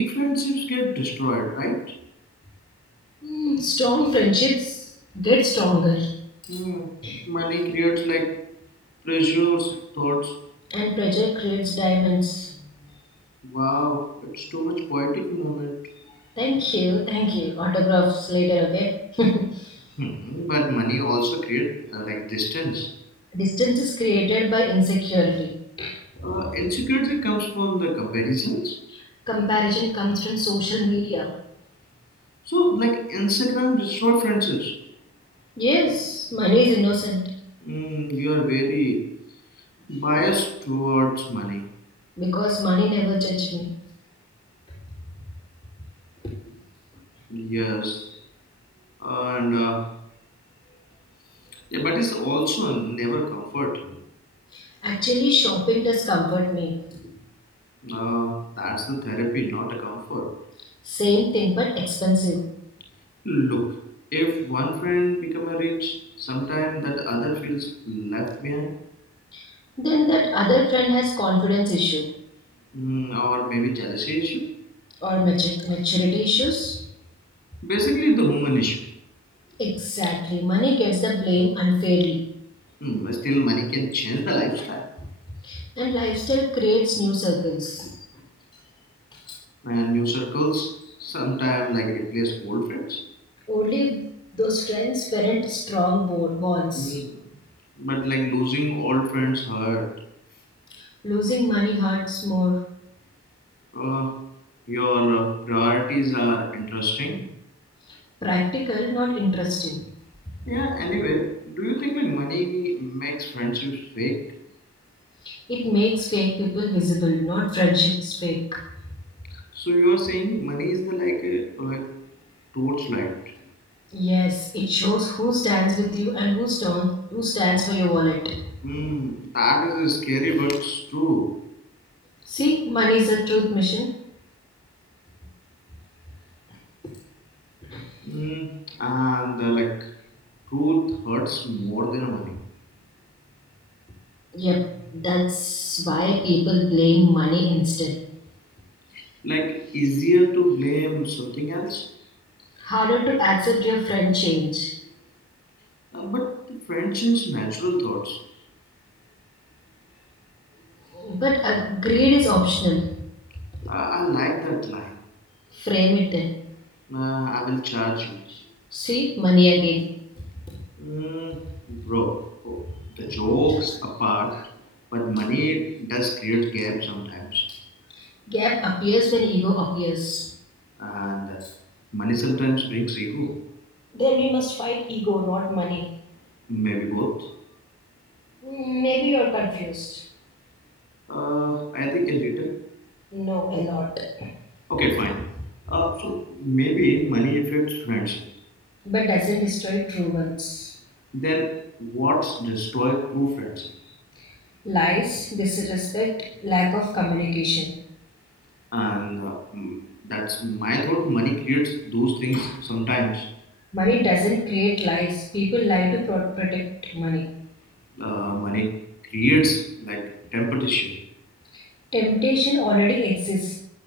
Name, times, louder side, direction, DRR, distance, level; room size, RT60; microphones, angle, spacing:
voice 1, 0.0-2.0 6.5-6.9 7.3-8.4 9.0-10.3 13.5-15.8 20.0-22.9 26.2-28.8 32.5-34.8 37.6-39.1 39.9-41.7 47.3-48.1 49.0-49.9 51.7-54.0 57.8-60.3 63.2-63.8 64.1-68.7 72.7-74.6 77.6-78.9 82.8-84.9 89.6-93.1 96.7-97.2 97.8-100.0 103.7-104.2 104.7-107.3 110.5-114.3 119.5-122.0 122.5-123.2 127.5-127.6 128.6-131.4 138.0-139.9 140.5-142.4 148.9-151.9 155.9-158.2 163.7-165.0 166.9-168.2 170.8-171.4 171.7-172.6 173.0-174.4 174.9-177.5 180.8-181.4 181.9-183.4 186.5-187.3 191.1-192.6 194.7-195.2 195.7-198.2 201.1-203.7 208.7-209.8 210.1-213.3 218.0-218.8 219.1-220.0 220.3-221.0, equal, 45° left, 3 dB, 7.6 m, -24 dB
voice 2, 3.2-4.9 5.1-6.1 7.0-7.2 10.7-12.5 16.4-19.8 23.3-26.0 29.3-31.3 35.6-37.3 42.2-43.7 54.5-56.8 57.0-57.1 60.8-62.4 69.3-72.1 75.0-76.8 79.6-82.2 85.4-87.9 93.5-94.0 94.3-97.0 100.8-102.6 108.2-109.8 115.2-118.6 123.9-128.4 132.3-133.9 137.7-137.8 144.3-144.6 144.9-148.0 152.6-154.7 160.9-162.9 165.5-166.3 168.3-168.4 168.7-169.9 178.0-180.3 181.4-181.5 183.9-185.9 188.4-190.0 193.1-194.3 198.8-200.7 204.2-204.3 204.6-206.1 206.4-207.7 213.7-217.2 221.5-221.6 221.9-223.6, left 1 dB, 25° left, -1 dB, 4.0 m, -22 dB
23.5 x 14.0 x 8.0 m, 0.78 s
head